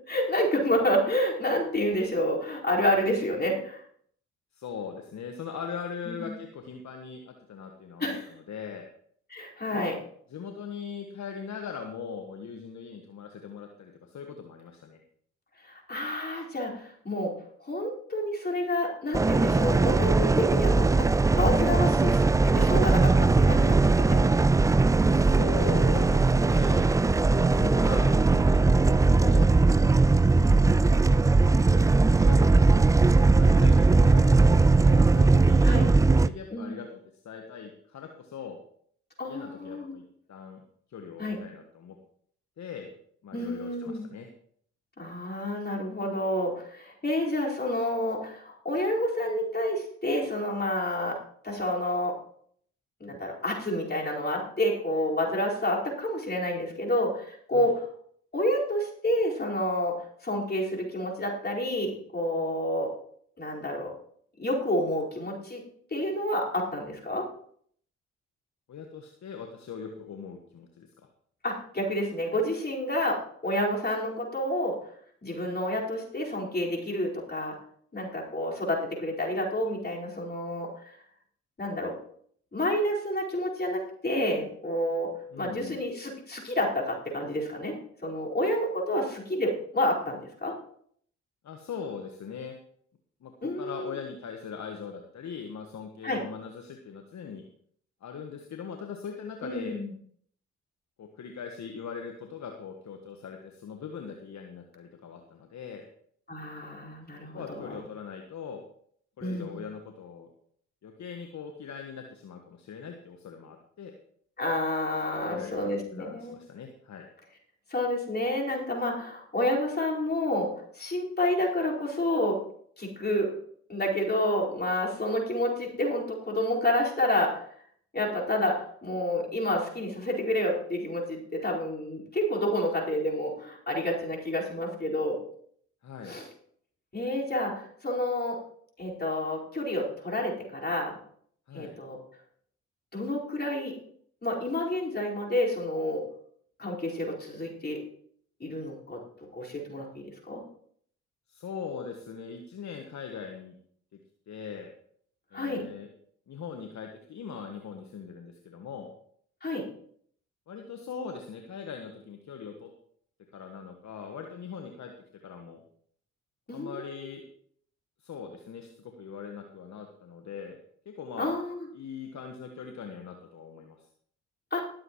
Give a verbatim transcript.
なんか、まあ、なんて言うんでしょう、あるあるですよね。そうですね。そのあるあるがうん。結構頻繁にあってたなっていうのは思ったので、はい。もう地元に帰りながらも、もう友人の家に泊まらせてもらったりとか、そういうこともありましたね。ああ、じゃあ、もうほんとにそれが何て言うんでしょう、もう家にあったら煩わしすぎてしょうがなかったっていう感じなんですよね。そうですね。まあ、なんでしょう。相手に最初にやっぱありはい。うん。がとうって伝えたいからこそ、あ嫌な時はもう一あ。旦距離を置はい。きたいなと思って、ま、う色々してましたーん。ね。ああ、なるほど。ええ、じゃあ、その、親御さんに対して、その、まあ、多少の、なんだろう、圧みたいなのはあって、こう、煩わしさはあったかもしれないんですけど、こう、はい。親として、その、尊敬する気持ちだったり、こう、なんだろう、良く思う気持ちっていうのはあったんですか？親として私をよく思う気持ちですか？あ、逆ですね。ご自身が親御さんのことを自分の親として尊敬できるとか、なんかこう育ててくれてありがとうみたいなその、なんだろう、マイナスな気持ちじゃなくて、こう、ま、純粋うんうん。にす好きだったかって感じですかね。その親のことは好きではあったんですか？あ、そうですね。ま、うーこっから親ん。に対する愛情だったり、ま、尊敬はい。の眼差しっていうのは常にあるんですけども、ただそういったう中でん。こう繰り返し言われることがこう強調されて、その部分だけ嫌になったりとかはあったのでああ、なるそこは距離をほど。取らないと、これ以上親うん。のことを余計にこう嫌いになってしまうかもしれないっていう恐れもあってああ、親そうですに決断しまね。したね。はい。そうですね。なんか、ま、親御さんも心配だからこそ聞くんだけど、まあ、その気持ちってほんと子供からしたら、やっぱただ、もう今好きにさせてくれよっていう気持ちって多分結構どこの家庭でもありがちな気がしますけど。はい。ええ、じゃあ、その、えっと、距離を取られてから、えはい。っと、どのくらい、ま、今現在までその関係性が続いているのかとか教えてもらっていいですか？そうですね、いちねん海外に行ってきて、はい。ええ、日本に帰ってきて、今は日本に住んでるんですけどもはい。割とそうですね、海外の時に距離を取ってからなのか、割と日本に帰ってきてからも、うーあまん。り、そうですね、しつこく言われなくはなったので、結構、あまあ、あ。いい感じの距離感にはなったとは思います。あ、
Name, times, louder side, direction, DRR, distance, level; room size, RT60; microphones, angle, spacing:
voice 1, 0.1-3.8 6.1-6.3 8.0-8.3 9.3-10.0 15.6-17.3 17.6-24.3 27.5-28.2 30.3-30.8 35.6-35.9 36.5-36.7 39.2-39.9 41.2-41.4 43.3-44.0 45.0-52.1 53.0-57.9 58.3-62.9 63.4-63.9 64.4-65.6 65.9-67.3 71.4-74.8 75.2-77.5 77.9-81.0 81.6-81.9 82.5-85.1 85.4-87.8 88.0-90.5 93.4-94.0 96.0-96.2 99.4-99.9 106.3-107.8 109.2-109.6 114.4-116.4 117.7-122.4 122.8-123.3 123.7-127.4 127.9-135.2 136.0-136.3 136.9-138.4 138.8-140.9 141.5-142.0 142.9-143.8 144.2-146.0 146.6-147.8 148.4-149.0 149.3-150.4 155.3-155.6 159.4-159.6 166.5-167.1 171.2-171.7 174.5-174.6, left 1 dB, 30° left, -3 dB, 4.7 m, -29 dB
voice 2, 4.5-8.2 8.5-8.9 9.7-9.8 10.3-15.0 25.1-26.9 27.3-29.5 30.6-30.8 31.1-38.6 39.3-40.0 40.3-40.6 40.9-42.0 42.6-42.9 43.2-44.3 57.5-57.7 68.7-71.1 85.3-85.8 91.4-92.5 93.2-97.4 98.0-99.8 101.0-105.9 107.3-108.6 109.2-110.3 110.8-113.9 115.2-117.1 135.8-136.2 141.5-141.7 151.3-153.5 154.3-154.7 155.3-155.9 156.3-158.9 160.5-162.7 163.3-164.9 165.2-165.6 166.5-167.2 168.0-170.6 170.8-171.3 171.7-173.9, left 6 dB, 50° left, 4 dB, 1.4 m, -41 dB
sound 1, 19.1-36.3, right 3 dB, 10° right, 0.3 m, -20 dB
20.5 x 7.7 x 3.1 m, 0.62 s
hypercardioid pair, 40°, 35 cm